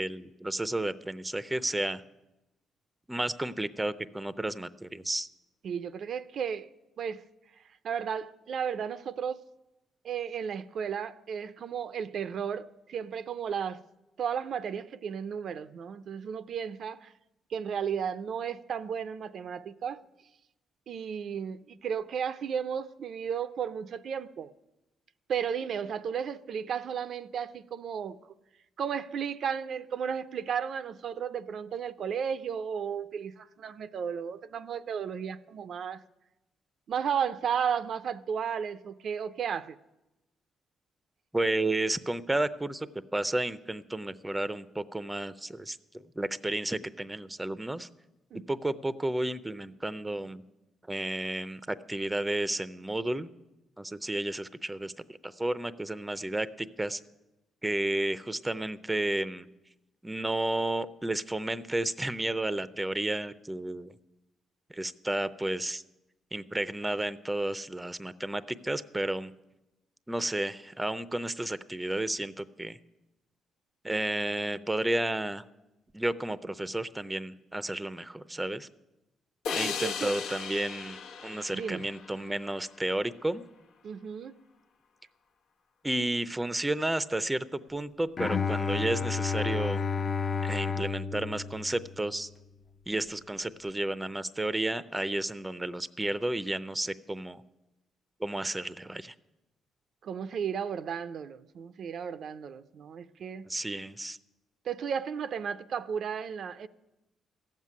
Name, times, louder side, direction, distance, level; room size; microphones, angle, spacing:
voice 1, 0.0-2.0 3.1-5.3 41.3-47.9 48.5-50.4 50.9-53.3 53.8-54.9 55.2-57.0 57.6-59.5 60.0-63.9 64.7-65.8 66.3-69.3 70.1-72.8 73.8-75.4 75.9-78.7 79.5-81.0 81.2-83.4 85.8-89.8 90.4-92.3 92.9-97.4 98.2-99.1 103.5-104.2, right 1 dB, 10° right, 0.5 m, -32 dB
voice 2, 5.6-6.7 7.0-7.2 7.8-9.4 10.0-13.8 14.2-17.1 17.5-20.0 20.9-24.5 25.3-28.2 28.8-36.0 36.9-39.8 48.3-48.5 79.5-80.1 81.5-81.8 83.8-84.4 100.0-103.5 104.6-106.7, right 7 dB, 60° right, 0.5 m, -34 dB
sound 1, 79.4-82.8, left 6 dB, 85° left, 1.1 m, -37 dB
Bowed string instrument, 88.2-92.3, left 5 dB, 40° left, 0.6 m, -31 dB
14.5 x 7.5 x 9.5 m
cardioid pair, 90°, 0 cm